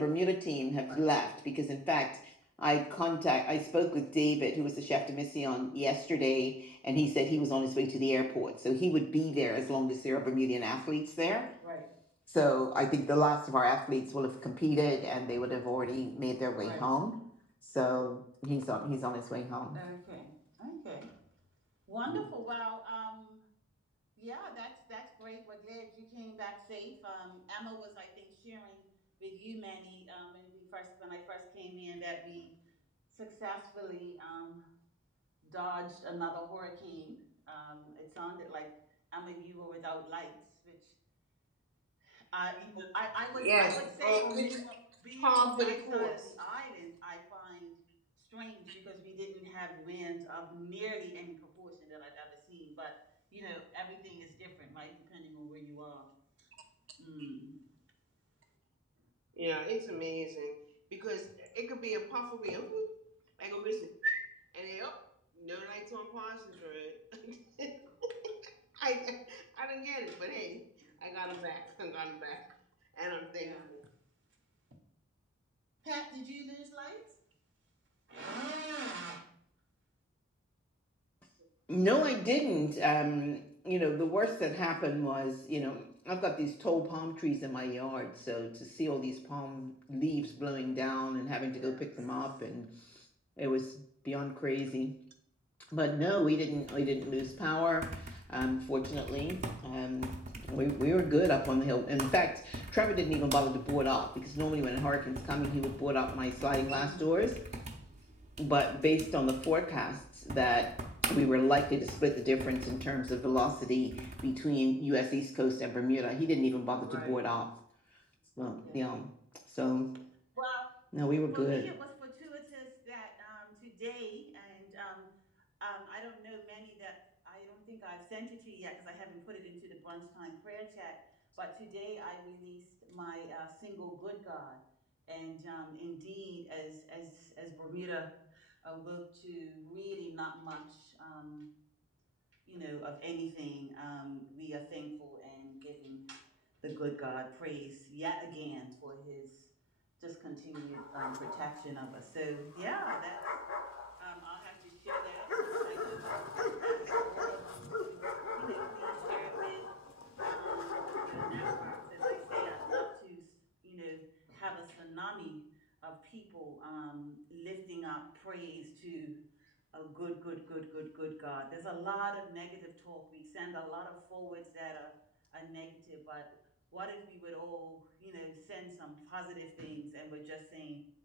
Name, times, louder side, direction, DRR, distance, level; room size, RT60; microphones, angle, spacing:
voice 1, 0.0-2.3 2.6-11.5 12.3-17.1 17.7-19.8 22.1-22.2 81.7-93.0 93.4-93.7 94.0-94.9 95.7-100.1 100.5-107.4 108.4-110.7 111.1-117.5 118.4-119.1 119.5-119.9 120.9-121.7, equal, 10° left, 0 dB, 0.4 m, -32 dB
voice 2, 15.7-16.3 16.6-16.9 19.7-20.3 20.6-21.1 21.9-23.4 24.2-28.8 29.2-32.5 33.2-34.7 35.4-37.2 37.5-38.7 39.1-40.3 40.6-40.9 42.0-47.7 48.2-52.9 53.3-56.0 57.0-57.5 62.4-62.5 66.5-66.7 67.9-68.0 70.1-70.2 70.8-70.9 71.2-71.4 73.3-73.7 75.8-77.0 78.1-79.3 91.5-92.4 94.6-94.7 106.7-107.1 116.8-117.2 118.6-118.8 120.3-120.7 121.3-125.1 125.6-126.9 127.2-131.0 131.4-132.6 132.9-134.6 135.1-141.5 142.5-146.2 146.6-149.4 150.0-153.2 154.0-158.1 158.4-159.7 160.2-163.2 163.6-164.0 164.3-165.4 165.8-174.9 175.3-176.3 176.7-180.8, right 2 dB, 60° right, 3 dB, 0.9 m, -44 dB
voice 3, 43.3-44.6 45.2-46.3 59.4-60.5 60.9-62.8 63.4-64.2 64.5-64.9 65.4-66.9 67.2-67.7 68.0-68.1 68.7-70.6 71.0-72.4 72.9-73.8, right 2 dB, 85° right, 5 dB, 0.9 m, -35 dB
sound 1, 96.5-114.4, right 2 dB, 35° right, 0.8 m, -44 dB
Bark, 150.7-151.6 152.6-154.2 154.9-163.0, left 3 dB, 80° left, 0.6 m, -38 dB
7.8 x 3.6 x 4.8 m, 0.66 s
head